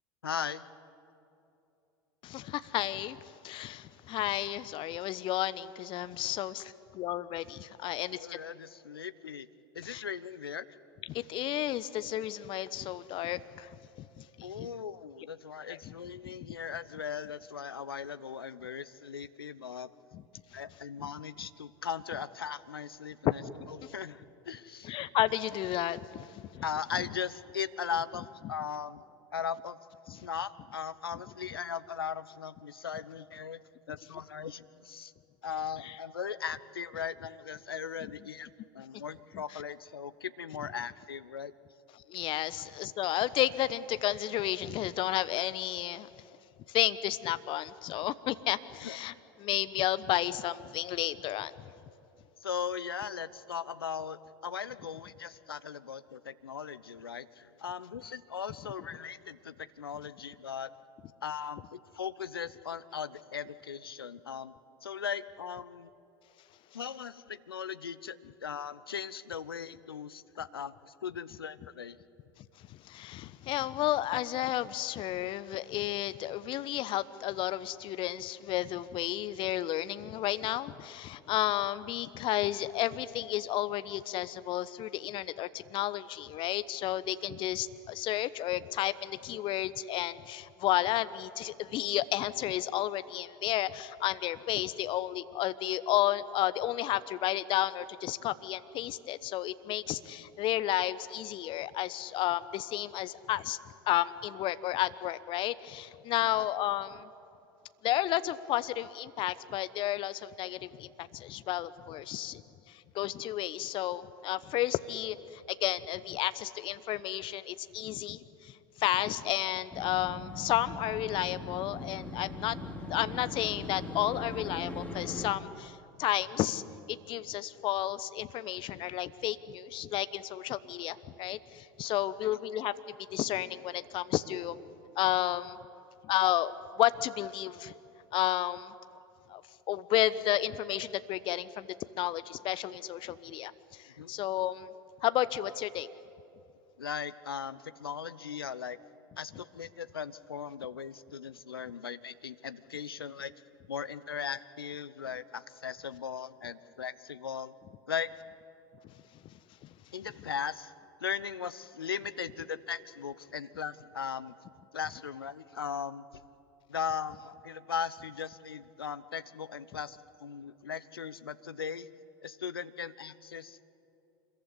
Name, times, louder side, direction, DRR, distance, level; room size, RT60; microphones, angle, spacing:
voice 1, 0.2-0.6 8.1-9.5 9.7-10.7 14.4-19.9 20.5-23.4 23.7-24.9 26.6-29.0 29.3-29.8 30.1-33.6 33.9-35.1 35.4-38.5 38.7-41.5 42.6-42.7 48.8-49.0 52.4-60.7 61.2-64.5 64.8-65.9 66.7-72.0 106.2-106.5 144.0-144.1 146.8-148.8 149.2-153.3 153.7-157.5 157.9-158.1 159.9-160.7 161.0-164.3 164.7-166.2 166.7-171.9 172.2-173.6, left 7 dB, 85° left, 15 dB, 0.8 m, -38 dB
voice 2, 2.2-8.4 9.8-10.0 11.1-14.7 15.7-15.9 16.2-16.3 20.1-20.2 23.2-23.3 23.6-23.7 24.8-26.6 30.1-30.3 35.8-36.0 38.0-38.1 39.3-39.6 42.1-46.1 46.7-49.1 49.4-51.5 72.7-103.6 103.9-107.1 107.8-112.4 112.7-122.5 122.9-126.6 126.9-132.7 133.1-134.5 135.0-135.6 136.0-136.5 136.8-137.7 138.1-138.7 139.3-139.4 139.7-141.7 142.0-144.7 145.0-145.9 159.6-159.7, left 14 dB, 45° left, 15 dB, 1.0 m, -32 dB
Motorcycle, 119.7-125.3, left 2 dB, 10° left, 3.2 m, -40 dB
26.5 x 22.0 x 9.9 m, 2.8 s
figure-of-eight pair, 80°, 12 cm